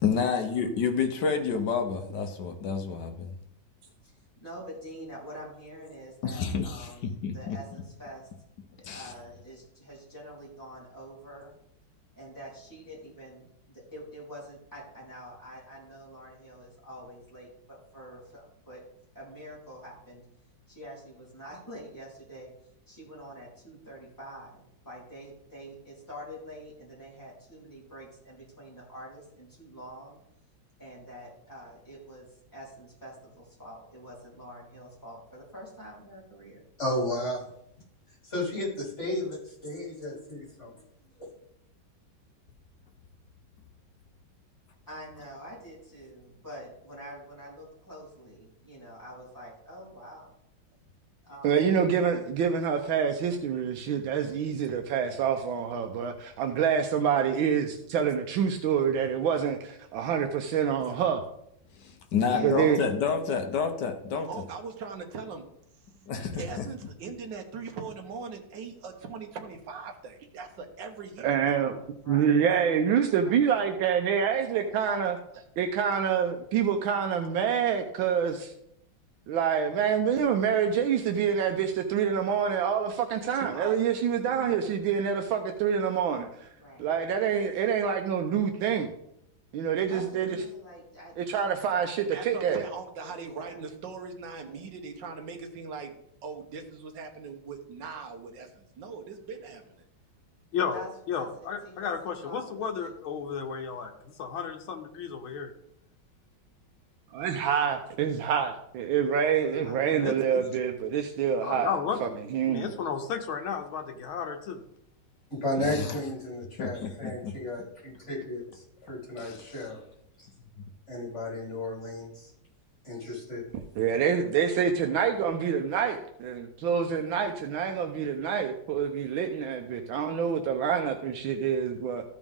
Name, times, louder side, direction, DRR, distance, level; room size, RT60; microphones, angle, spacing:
voice 1, 0.0-3.3 6.2-7.6 8.8-9.1 61.8-64.3 66.1-66.7 115.6-115.9 116.6-117.3 119.2-119.7, left 6 dB, 65° left, 6 dB, 1.4 m, -29 dB
voice 2, 4.0-8.3 8.8-11.5 12.2-18.8 19.1-20.2 20.7-22.5 22.9-30.2 30.8-36.7 44.9-50.3 51.2-51.6 62.2-62.8 63.2-63.4 72.0-72.3 73.1-73.4 86.6-86.9 89.9-91.5 93.0-93.6 94.4-94.6 100.7-101.9 102.2-102.9 109.0-109.3 109.6-109.9 124.5-125.1, equal, 10° left, -7 dB, 3.9 m, -46 dB
voice 3, 36.8-37.4 38.2-40.1 115.3-118.6 118.9-119.8 120.2-120.3 120.9-122.3 122.8-123.4, left 1 dB, 35° left, -6 dB, 4.3 m, -33 dB
voice 4, 51.4-61.2 62.4-62.8 71.2-71.8 72.1-75.2 75.6-78.5 79.3-86.5 86.8-88.9 89.5-90.4 91.2-92.6 107.1-111.7 112.0-112.7 123.5-132.0, right 7 dB, 80° right, 4 dB, 1.5 m, -27 dB
voice 5, 64.1-65.4 66.0-71.4 74.5-74.7 75.3-75.4 83.3-83.8 84.3-84.7 92.0-99.8, right 5 dB, 65° right, 4 dB, 1.7 m, -41 dB
voice 6, 100.5-105.5 109.9-110.4 111.4-112.2 112.5-114.6, left 6 dB, 85° left, 4 dB, 1.7 m, -33 dB
14.0 x 5.1 x 3.6 m, 0.75 s
omnidirectional pair, 2.2 m